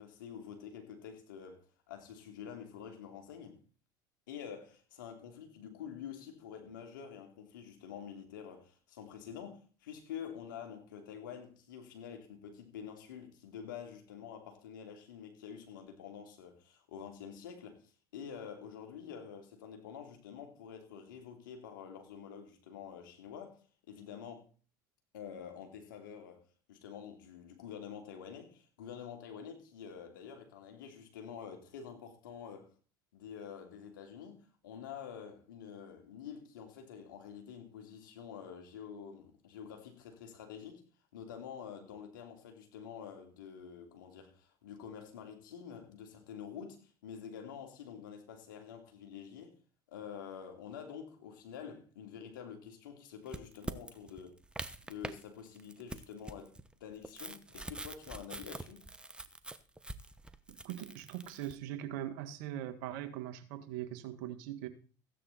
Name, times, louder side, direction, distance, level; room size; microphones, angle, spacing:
voice 1, 0.0-3.6 4.3-17.8 18.1-24.5 25.1-32.7 33.1-34.4 34.6-40.8 41.1-49.5 49.9-54.4 54.8-58.8, left 7 dB, 80° left, 3.0 m, -47 dB
sound 1, 53.3-55.2 55.5-61.5, right 2 dB, 10° right, 1.1 m, -44 dB
voice 2, 60.5-64.7, right 12 dB, 65° right, 1.9 m, -41 dB
15.5 x 9.6 x 4.2 m
hypercardioid pair, 80°, 11 cm